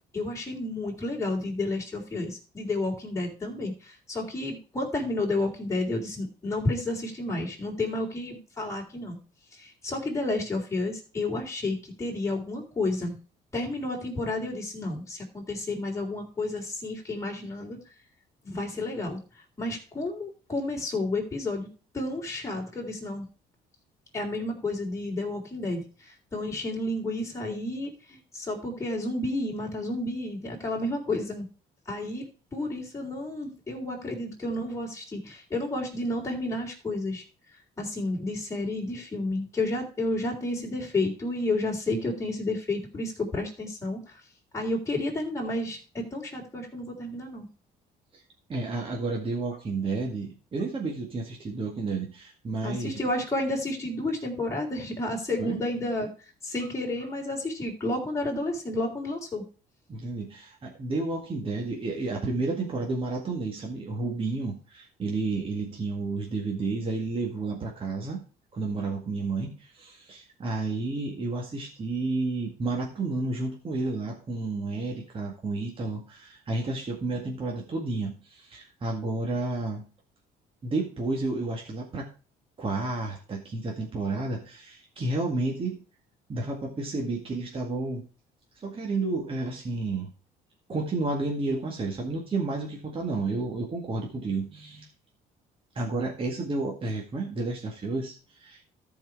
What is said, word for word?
Eu achei muito legal de The Last of Us, de The Walking Dead também. Só que quando terminou The Walking Dead, eu disse, não preciso assistir mais. Não tem mais o que falar aqui, não. Só que The Last of Us, eu achei que teria alguma coisa. Terminou a temporada e eu disse, não, se acontecer mais alguma coisa assim, fiquei imaginando, vai ser legal. Mas como começou o episódio tão chato que eu disse, não, é a mesma coisa de The Walking Dead. Estão enchendo linguiça aí só porque é zumbi, mata zumbi, é aquela mesma coisa. Aí, por isso, eu não, eu acredito que eu não vou assistir. Eu não gosto de não terminar as coisas, assim, de série e de filme. Que eu já, eu já tenho esse defeito e eu já sei que eu tenho esse defeito, por isso que eu presto atenção. Aí eu queria terminar, mas é tão chato que eu acho que eu não vou terminar, não. É, agora The Walking Dead, eu nem sabia que tu tinha assistido The Walking Dead, mas... Assisti, eu acho que eu ainda assisti duas temporadas, a segunda é. ainda sem querer, mas assisti logo quando eu era adolescente, logo quando lançou. Entendi. The Walking Dead, a primeira temporada eu maratonei, sabe? O Rubinho, ele, ele tinha os D V Ds, aí ele levou lá pra casa, quando eu morava com minha mãe, aí eu assisti maratonando junto com ele lá, com Érica, com Ítalo, a gente assistiu a primeira temporada todinha. Agora, depois, eu, eu acho que lá pra quarta, quinta temporada, que realmente dava pra perceber que eles estavam só querendo, é, assim, continuar ganhando dinheiro com a série, sabe? Não tinha mais o que contar, não. Eu, eu concordo contigo. Agora, essa deu, é, como é? The Last of Us,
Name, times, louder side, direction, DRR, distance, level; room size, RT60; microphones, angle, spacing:
voice 1, 0.1-9.2 9.5-13.2 13.5-17.8 18.4-19.2 19.6-21.7 21.9-23.3 24.1-31.5 31.9-32.2 32.5-37.2 37.8-44.2 44.5-47.5 52.6-56.1 56.4-59.4, left 2 dB, 15° left, -1 dB, 3.5 m, -31 dB
voice 2, 48.5-53.0 55.4-55.6 59.9-68.2 68.5-79.8 80.6-82.1 82.6-85.8 86.3-88.1 88.6-90.1 90.7-94.9 95.8-98.6, right 3 dB, 30° right, -1 dB, 1.9 m, -31 dB
13.5 x 4.8 x 4.6 m, 0.36 s
cardioid pair, 110°, 17 cm